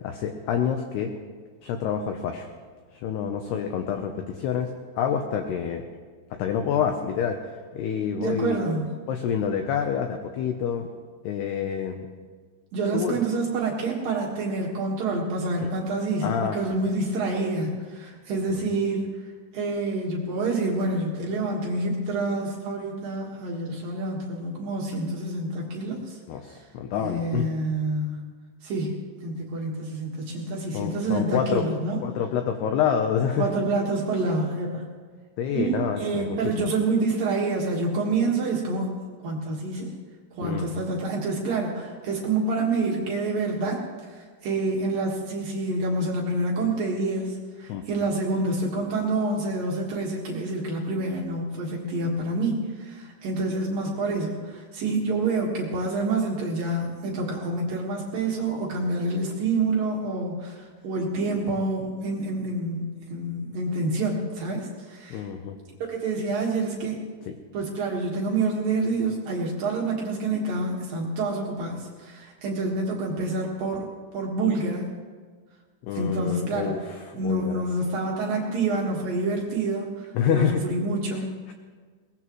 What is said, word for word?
Hace años que ya trabajo al fallo. Yo no, no soy de contar repeticiones, hago hasta que, hasta que no puedo más, literal. Y voy, de acuerdo. Voy subiéndole cargas de a poquito. Eh, Yo las cuento, ¿sabes para qué? Para tener control, para saber cuántas hice, ah. porque soy muy distraída. Es decir, eh, yo puedo decir, bueno, yo te levanto y dije tras ahorita, ayer estaba levantando como doscientos sesenta kilos. Nos montaban. Eh, sí, entre cuarenta, sesenta, ochenta, sí, ciento sesenta cuatro, kilos, ¿no? Cuatro platos por lado. Cuatro platos por lado. Sí, no. Eh, pero yo soy muy distraída, o sea, yo comienzo y es como, ¿cuántas hice? ¿Cuántas? Mm. Entonces, claro, es como para medir que de verdad, eh, en las, si, si digamos en la primera conté diez, y en la segunda estoy contando once, doce, trece, quiere decir que la primera no fue efectiva para mí. Entonces es más por eso. Si yo veo que puedo hacer más, entonces ya me toca o meter más peso o cambiar el estímulo o, o el tiempo en, en, en, en, en tensión, ¿sabes? Uh-huh. Y lo que te decía ayer es que, sí. pues claro, yo tengo mi orden de ejercicios. Ayer todas las máquinas que necesitaban estaban todas ocupadas. Entonces me tocó empezar por, por búlgara. Entonces, claro, no, no, no estaba tan activa, no fue divertido, sufrí mucho.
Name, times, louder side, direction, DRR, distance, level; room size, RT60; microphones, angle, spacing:
voice 1, 0.0-1.1 1.6-2.5 2.9-4.7 5.0-5.8 6.3-8.6 9.1-10.9 11.2-12.1 12.9-13.2 15.6-15.7 16.2-16.6 18.5-18.6 26.3-27.5 30.7-31.7 32.0-33.5 35.4-36.5 40.4-40.7 47.7-47.8 65.1-65.6 67.3-67.4 75.8-77.6 80.1-80.6 81.5-81.6, left 8 dB, 90° left, 5 dB, 2.3 m, -27 dB
voice 2, 8.2-9.0 12.7-19.1 19.5-26.2 27.0-28.2 28.6-32.0 33.4-34.9 35.5-40.0 40.4-43.8 44.1-65.3 65.8-67.0 67.5-73.9 74.1-74.9 75.9-76.8 77.1-81.3, right 2 dB, 60° right, -3 dB, 2.7 m, -27 dB
22.0 x 19.5 x 3.1 m, 1.5 s
omnidirectional pair, 5.8 m